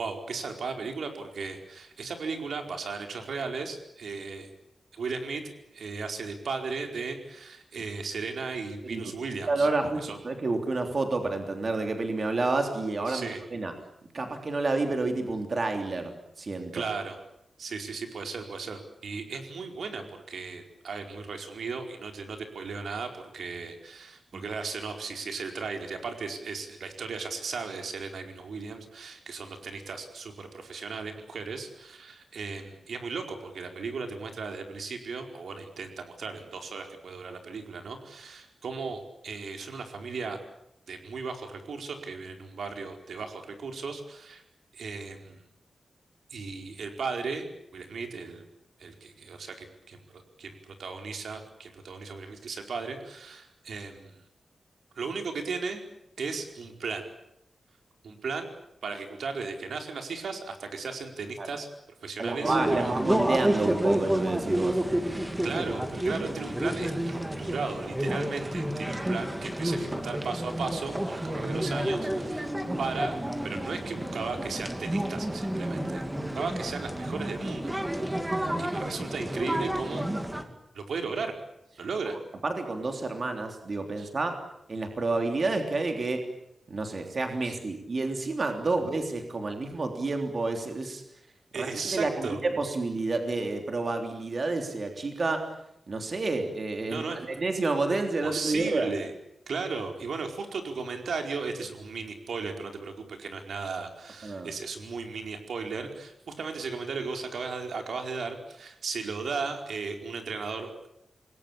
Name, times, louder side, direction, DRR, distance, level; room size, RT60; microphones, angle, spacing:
voice 1, 0.0-4.5 4.9-9.7 10.0-10.2 13.1-13.4 16.7-17.2 17.6-40.4 40.9-44.4 44.7-45.4 46.3-47.5 47.7-48.5 48.8-54.2 55.0-55.8 56.2-57.1 58.0-58.5 58.8-61.7 62.0-62.9 65.4-72.5 72.8-76.0 76.3-78.3 78.6-80.1 80.7-81.3 81.8-82.2 84.0-84.1 87.4-87.5 91.5-92.4 96.9-97.2 98.2-99.1 99.5-110.9, right 4 dB, 85° right, 5 dB, 4.7 m, -36 dB
voice 2, 9.5-13.7 14.1-16.1 16.4-16.9 24.3-24.4 61.4-61.5 62.2-64.8 78.3-78.6 82.4-84.4 84.7-86.2 86.7-91.0 91.6-95.5 95.9-98.9 104.2-104.5, right 3 dB, 40° right, 5 dB, 3.3 m, -29 dB
sound 1, 62.4-80.4, right 1 dB, 10° right, 2.4 m, -30 dB
28.0 x 21.0 x 8.8 m, 0.79 s
wide cardioid pair, 180°, 0 cm